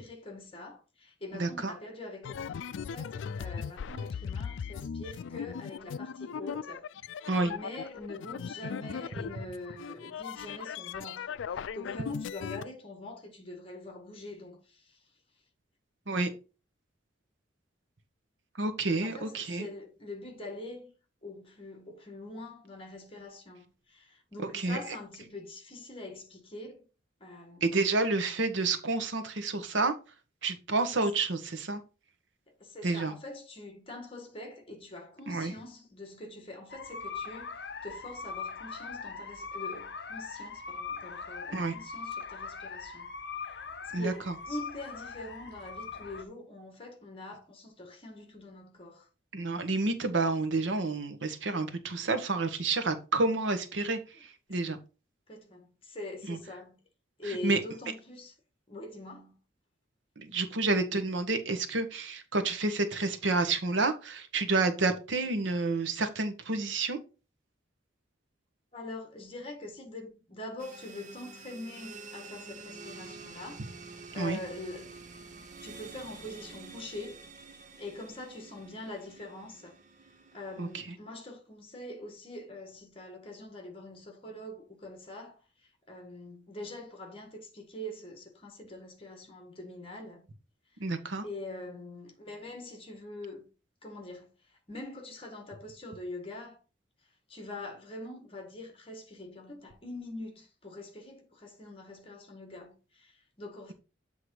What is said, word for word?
comme ça. Et maintenant, on a perdu avec le concept. Euh, maintenant, l'être humain respire qu'avec la partie haute. Oui. Mais ne bouge jamais et ne vide jamais son ventre. Donc vraiment, tu dois regarder ton ventre et tu devrais le voir bouger. Donc, Oui. Ok, en fait, ok, c'est le but d'aller au plus, au plus loin dans la respiration. Donc ok. ça, c'est un petit peu difficile à expliquer. Euh, Et déjà, le fait de se concentrer sur ça, tu penses à autre chose, c'est ça? C'est ça. En Déjà. fait, tu t'introspectes et tu as Oui. conscience de ce que tu fais. En fait, c'est que tu te forces à avoir confiance dans ta res- euh, conscience, pardon, d'avoir euh, Oui. conscience sur ta respiration. Ce qui est D'accord. hyper différent dans la vie de tous les jours, où en fait, on a conscience de rien du tout dans notre corps. Non, limite, bah, on, déjà, on respire un peu tout seul sans réfléchir à comment respirer, déjà. Complètement. C'est c'est Mm. ça. Et Mais, d'autant mais plus. Oui, dis-moi. du coup, j'allais te demander, est-ce que quand tu fais cette respiration-là, tu dois adapter une euh, certaine position? Alors, je dirais que si d- d'abord tu veux t'entraîner à faire cette respiration-là, Oui. euh, tu peux faire en position couchée et comme ça tu sens bien la différence. Euh, Ok. Moi, je te conseille aussi, euh, si tu as l'occasion d'aller voir une sophrologue ou comme ça, euh, déjà elle pourra bien t'expliquer ce, ce principe de respiration abdominale. D'accord. Et, euh, mais même si tu veux, comment dire, même quand tu seras dans ta posture de yoga, tu vas vraiment, on va dire, respirer. Puis en fait, tu as une minute pour respirer, pour rester dans la respiration yoga. Donc, en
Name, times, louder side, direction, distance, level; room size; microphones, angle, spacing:
voice 1, 0.0-15.0 19.0-20.9 21.2-26.9 27.2-27.7 32.5-43.1 43.4-49.1 55.3-56.8 57.2-58.3 58.7-59.4 68.7-75.1 75.6-77.2 77.8-79.8 80.3-90.3 91.2-93.5 93.8-96.6 97.3-103.7, left 2 dB, 30° left, 1.8 m, -44 dB
voice 2, 1.4-1.7 7.3-7.5 16.1-16.3 18.6-19.7 24.4-25.0 27.6-29.9 30.4-31.8 32.8-33.1 35.3-35.5 41.5-41.7 43.9-44.3 49.3-54.8 56.3-56.4 57.2-57.6 60.2-67.0 74.2-74.4 80.6-80.8 90.8-91.2, right 3 dB, 80° right, 1.1 m, -29 dB
sound 1, 2.2-12.6, left 7 dB, 85° left, 0.3 m, -38 dB
sound 2, 36.7-46.2, left 5 dB, 60° left, 0.8 m, -41 dB
sound 3, 70.6-80.8, right 4 dB, 40° right, 0.9 m, -48 dB
7.8 x 3.8 x 4.8 m
head